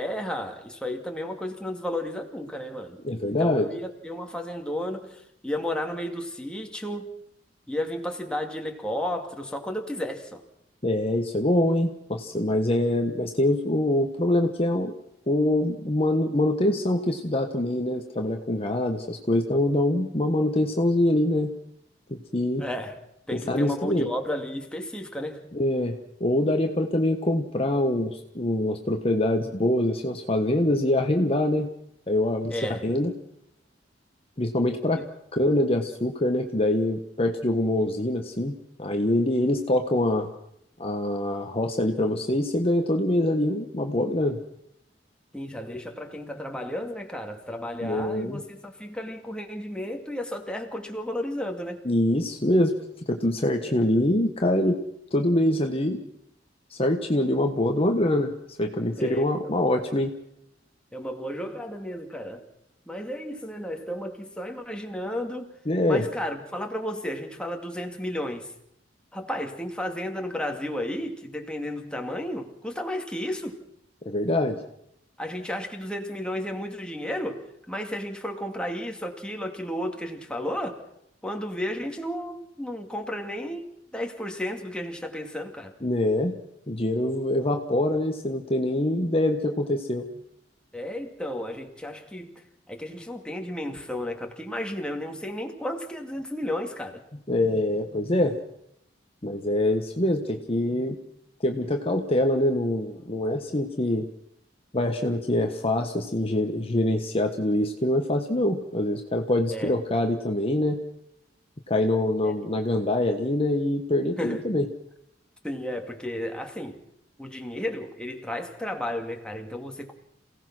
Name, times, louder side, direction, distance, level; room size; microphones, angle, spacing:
voice 1, 0.0-7.1 7.7-10.4 22.6-23.0 23.3-25.5 32.5-32.8 35.0-35.1 45.3-51.8 53.5-53.8 59.0-59.6 60.9-62.4 62.9-65.5 65.9-68.5 69.1-73.6 75.2-80.8 81.2-83.7 83.9-85.7 90.7-92.3 92.7-97.0 109.5-109.7 112.2-112.3 114.2-114.4 115.4-116.8 117.2-119.9, left 1 dB, 5° left, 2.4 m, -33 dB
voice 2, 3.0-3.7 10.8-14.9 15.3-21.5 22.1-22.6 23.3-24.1 25.5-31.7 32.1-33.1 34.4-35.0 35.3-40.3 40.8-44.4 47.8-48.4 51.8-52.7 53.1-54.8 55.1-56.0 56.7-58.3 58.6-60.1 65.7-66.1 74.0-74.6 85.8-86.3 86.7-90.1 97.3-98.3 99.2-101.0 101.4-104.1 104.7-110.8 111.7-114.7, left 1 dB, 30° left, 1.4 m, -24 dB
28.0 x 17.5 x 6.2 m
head